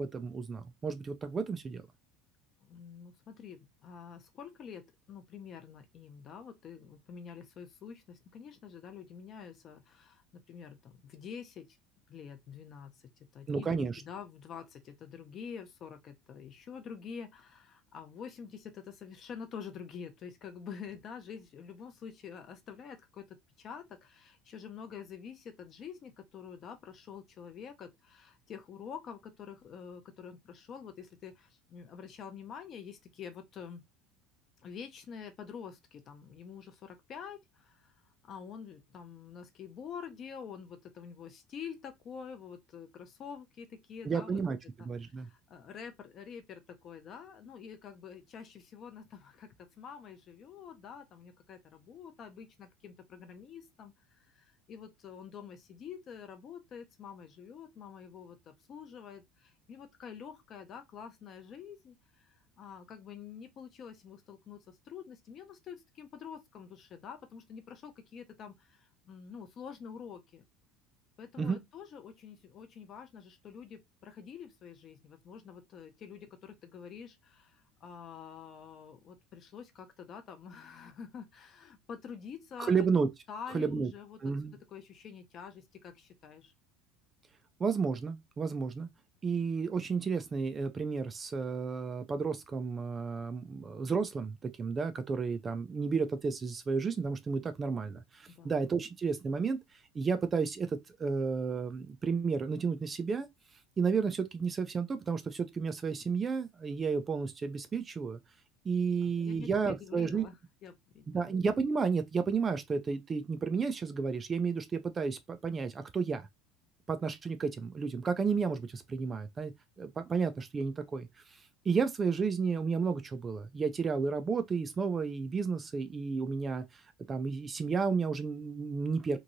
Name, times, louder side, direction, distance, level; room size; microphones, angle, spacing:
voice 1, 0.0-1.8 13.5-14.0 44.0-44.6 44.8-45.3 71.4-71.6 82.6-83.1 83.5-83.9 84.2-84.6 87.6-88.9 89.2-99.6 99.9-103.3 103.8-108.2 108.7-110.3 111.1-116.3 116.9-119.5 119.8-121.1 121.7-126.8 127.1-129.2, right 5 dB, 20° right, 0.3 m, -32 dB
voice 2, 2.6-4.8 5.1-11.7 12.1-13.0 13.3-33.8 34.6-37.9 38.2-44.4 44.8-44.9 45.2-70.4 71.2-82.9 83.3-86.5 98.3-98.6 109.0-110.3 110.6-111.3, left 7 dB, 35° left, 0.6 m, -47 dB
3.0 x 2.7 x 2.6 m
cardioid pair, 150°, 0 cm